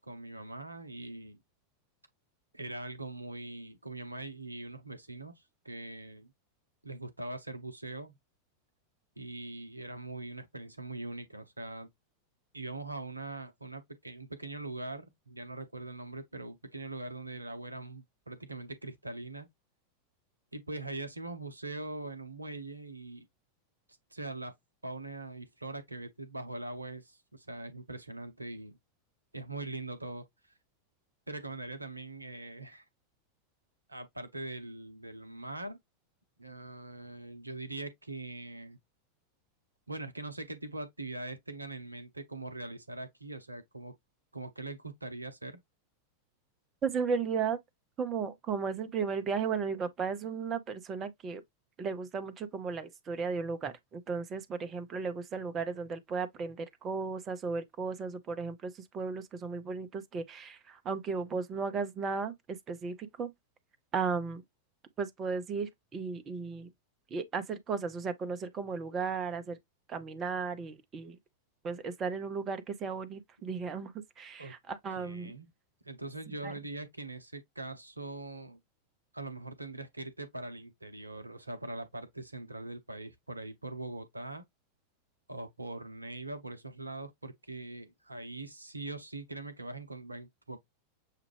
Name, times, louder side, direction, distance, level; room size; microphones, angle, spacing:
voice 1, 0.0-1.4 2.5-6.3 6.8-8.1 9.2-11.9 12.5-19.5 20.5-23.3 24.1-24.5 24.8-28.8 29.3-30.2 31.3-32.8 33.9-35.8 36.4-38.8 39.9-43.9 44.3-45.6 74.4-74.5 74.9-75.5 75.8-78.6 79.1-84.4 85.3-90.6, right 2 dB, 80° right, 0.7 m, -42 dB
voice 2, 46.8-47.6 48.0-51.4 51.8-63.3 63.9-64.4 65.0-66.7 67.1-69.6 69.9-71.2 71.6-75.3 76.4-76.5, right 5 dB, 25° right, 0.7 m, -35 dB
6.5 x 2.4 x 3.2 m
figure-of-eight pair, 90°, 0 cm